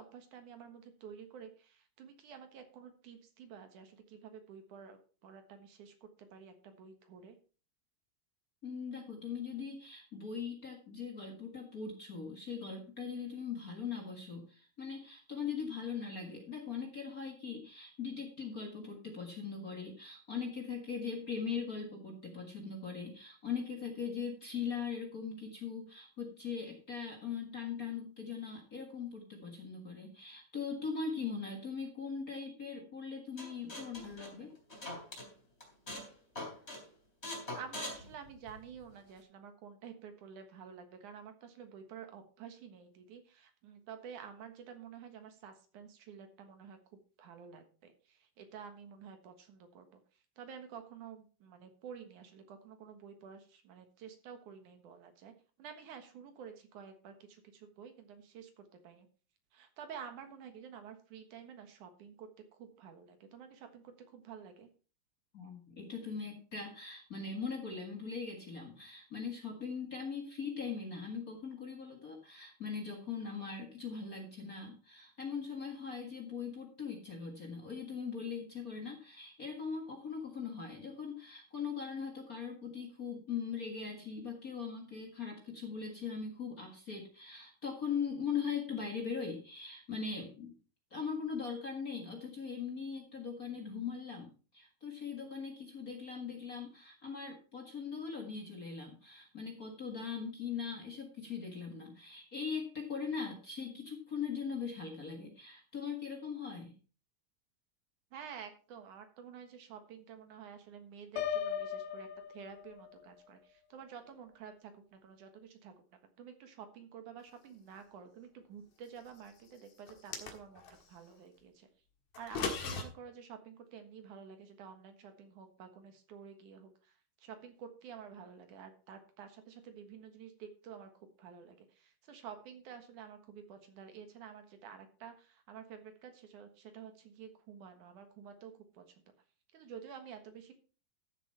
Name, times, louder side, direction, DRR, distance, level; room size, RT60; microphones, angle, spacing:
voice 1, 0.0-7.4 37.5-59.1 59.5-64.7 108.1-115.7 116.2-121.7 122.2-139.0 139.5-140.5, right 7 dB, 75° right, 7 dB, 2.9 m, -51 dB
voice 2, 8.6-34.5 65.3-90.5 90.9-106.8, left 6 dB, 35° left, 2 dB, 1.7 m, -40 dB
sound 1, 33.4-35.3 35.6-36.1 36.4-36.8 37.2-38.8, left 1 dB, 20° left, 3.2 m, -43 dB
Piano, 111.2-113.1, left 8 dB, 90° left, 2.7 m, -37 dB
sound 2, 119.9-120.8 122.1-122.8, left 5 dB, 65° left, 2.8 m, -37 dB
13.0 x 7.2 x 4.2 m, 0.37 s
omnidirectional pair, 3.6 m